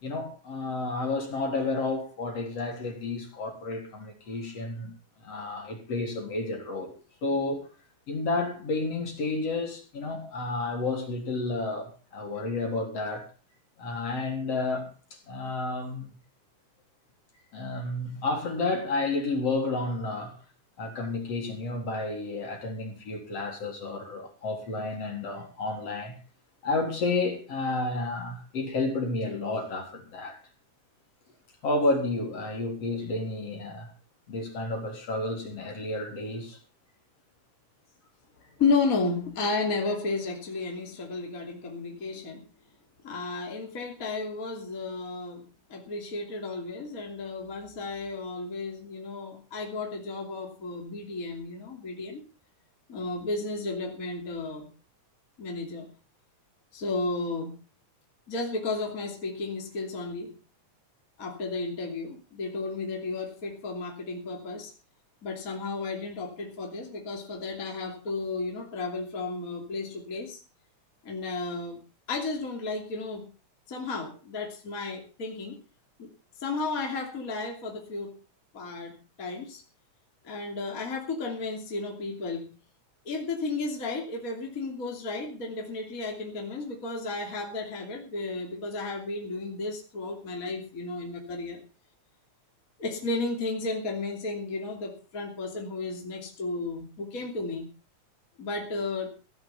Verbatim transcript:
You know, uh, I was not aware of what exactly these corporate communication uh, it plays a major role. So in that beginning stages, you know, uh, I was little uh, uh, worried about that, uh, and uh, um, um, after that I little worked on uh, uh, communication, you know, by attending few classes or offline and uh, online. I would say uh, it helped me a lot after that. How about you? Uh, you faced any uh, this kind of uh, struggles in earlier days? No, no, I never faced actually any struggle regarding communication. Uh, in fact, I was uh, appreciated always, and uh, once I always, you know, I got a job of uh, B D M, you know, B D M, uh, Business Development uh, Manager. So just because of my speaking skills only, after the interview, they told me that you are fit for marketing purpose, but somehow I didn't opt it for this because for that I have to, you know, travel from uh, place to place, and uh, I just don't like, you know, somehow that's my thinking. Somehow I have to lie for the few part times, and uh, I have to convince, you know, people. If the thing is right, if everything goes right, then definitely I can convince because I have that habit, uh, because I have been doing this throughout my life, you know, in my career, explaining things and convincing, you know, the front person who is next to who came to me. But uh,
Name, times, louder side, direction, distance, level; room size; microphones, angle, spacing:
voice 1, 0.0-4.9 5.2-6.9 7.2-7.7 8.1-13.3 13.8-14.9 15.3-16.1 17.5-20.4 20.8-26.2 26.6-30.4 31.6-33.9 34.3-36.6, left 2 dB, 55° left, 4.6 m, -31 dB
voice 2, 38.6-42.5 43.0-52.2 52.9-54.7 55.4-55.9 56.7-57.5 58.3-60.4 61.2-64.7 65.2-70.4 71.0-71.8 72.1-73.3 73.7-75.6 76.0-76.1 76.4-78.1 78.5-79.6 80.2-82.5 83.0-91.6 92.8-97.7 98.4-99.1, left 3 dB, 30° left, 3.1 m, -33 dB
16.5 x 10.5 x 5.6 m
omnidirectional pair, 3.4 m